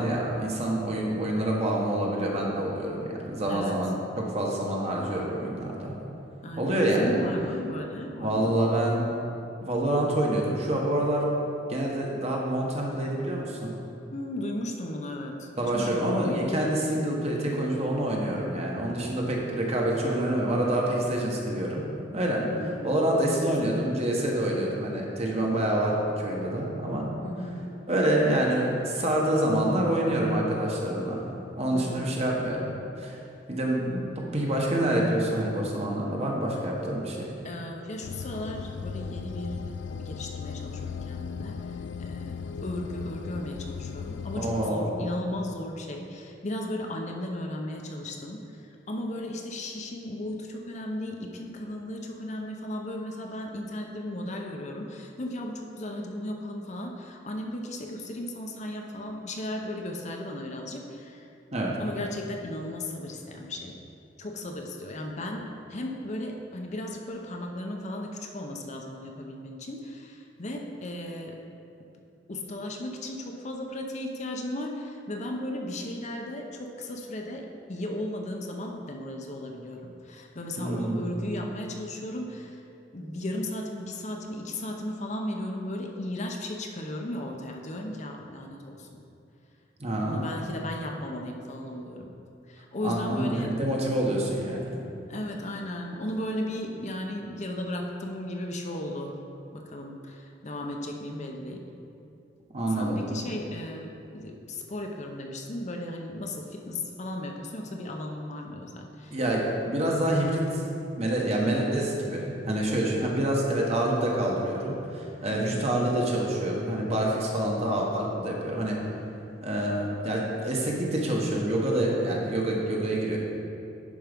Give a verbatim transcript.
Yani insan oyun oyunlara bağımlı olabiliyor. Ben de oluyorum yani. Zaman zaman Evet. çok fazla zaman harcıyorum oyunlarda. Oluyor Hangi yani. oyun var mı böyle Valla oynadığın? ben Valorant oynuyorum. Şu an bu aralar gene de daha Mount and Blade'i biliyor musun? Hımm, duymuştum bunu, evet. Hiç Savaşıyorum ama oynamadım. ya kendi single play tek oyunculu onu oynuyorum yani. Onun dışında pek rekabetçi oyun oynamıyorum. Arada Apex Legends giriyorum. Öyle. Valorant eskiden oynuyordum. C S de oynuyordum. Hani tecrübem bayağı var iki oyunda da. Ama Hı hı. öyle yani sardığı zamanlar oynuyorum arkadaşlarımla. Onun dışında bir şey yapmıyorum. Bir de bir başka neler yapıyorsun yani o zamanlarda? Var mı başka yaptığın bir şey? Eee, ya şu sıralar böyle yeni bir hobi geliştirmeye çalışıyorum kendimde. Eee, örgü, örgü örmeye çalışıyorum ama çok zor, Oo. inanılmaz zor bir şey. Biraz böyle annemden öğrenmeye çalıştım ama böyle işte şişin boyutu çok önemli, ipin kalınlığı çok önemli falan. Böyle mesela ben internette bir model görüyorum. Diyorum ki ya bu çok güzel, hadi bunu yapalım falan. Annem diyor ki işte göstereyim sana, sen yap falan. Bir şeyler böyle gösterdi bana birazcık. Evet. Ama gerçekten inanılmaz sabır isteyen bir şey. Çok sabır istiyor. Yani ben hem böyle hani birazcık böyle parmaklarımın falan da küçük olması lazım bunu yapabilmen için. Ve eee, ustalaşmak için çok fazla pratiğe ihtiyacım var. Ve ben böyle bir şeylerde çok kısa sürede iyi olmadığım zaman demoralize olabiliyorum. Ve mesela o Hmm. örgüyü yapmaya çalışıyorum. Bir yarım saatimi, bir saatimi, iki saatimi falan veriyorum. Böyle iğrenç bir şey çıkarıyorum ya ortaya. Diyorum ki ya lanet olsun. Bunu Ha, belki de ben yapmamalıyım falan oluyorum. O yüzden böyle anladım. Demotive oluyorsun yani. evet aynen onu böyle bir yani yarıda bıraktım gibi bir şey oldu. Bakalım devam edecek miyim belli değil. Sen peki Anladım. şey e, spor yapıyorum demiştin. Böyle hani nasıl fitness falan mı yapıyorsun yoksa bir alanın var mı özel? Ya biraz daha hibrit mene, yani Menendez gibi. Hani şöyle düşün. hani biraz evet ağırlık da kaldırıyorum. Ee, vücut ağırlığı da çalışıyorum. Hani barfix falan da ağırlık da yapıyorum. Hani e, yani esneklik de çalışıyorum. Yoga da yani yoga yogaya giriyorum.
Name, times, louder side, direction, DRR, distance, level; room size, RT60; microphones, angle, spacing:
voice 1, 0.0-5.9 6.6-7.1 8.2-9.1 9.6-11.3 11.7-13.7 15.6-21.8 22.1-22.4 22.8-27.1 27.9-31.3 31.6-32.7 33.0-33.2 33.5-37.3 44.3-45.0 61.5-61.8 80.6-81.0 89.8-90.4 92.8-94.7 102.5-103.0 109.1-110.6 111.0-118.8 119.4-123.2, right 1 dB, 35° right, -2 dB, 1.3 m, -27 dB
voice 2, 6.4-8.6 14.1-16.4 22.4-23.3 23.6-24.0 27.2-27.8 31.7-32.2 37.4-61.3 61.8-63.8 64.2-71.4 72.3-82.6 82.9-89.0 89.9-92.1 92.5-93.5 95.1-99.2 99.5-101.6 102.7-109.2 115.3-115.7, left 1 dB, 40° left, 2 dB, 0.7 m, -36 dB
sound 1, 38.0-44.7, left 6 dB, 80° left, 0.3 m, -37 dB
10.5 x 4.8 x 5.2 m, 2.7 s
head